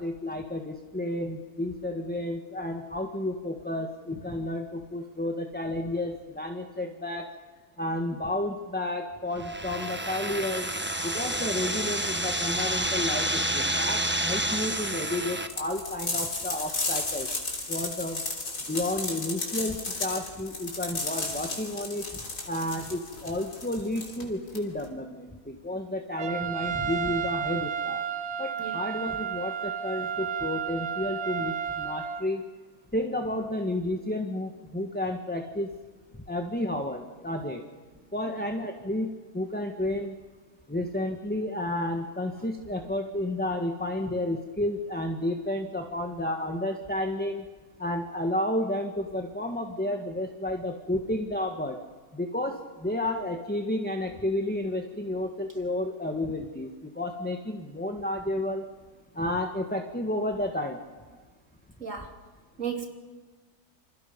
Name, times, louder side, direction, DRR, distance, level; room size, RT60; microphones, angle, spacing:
voice 1, 0.0-7.3 7.8-10.7 11.0-17.3 17.7-18.2 18.7-22.0 22.5-28.0 28.4-32.4 32.9-35.7 36.3-37.6 38.1-40.2 40.7-47.5 47.8-51.8 52.1-56.7 56.9-58.6 59.1-60.8, left 1 dB, 5° left, 3 dB, 1.4 m, -31 dB
sound 1, 9.4-15.5, right 1 dB, 10° right, 0.9 m, -29 dB
sound 2, 15.5-24.9, left 2 dB, 80° left, 4.0 m, -34 dB
Trumpet, 26.2-32.2, right 7 dB, 90° right, 1.7 m, -32 dB
voice 2, 61.8-62.1 62.6-62.9, right 7 dB, 55° right, 2 dB, 3.3 m, -34 dB
28.0 x 26.0 x 5.4 m, 1.3 s
omnidirectional pair, 1.6 m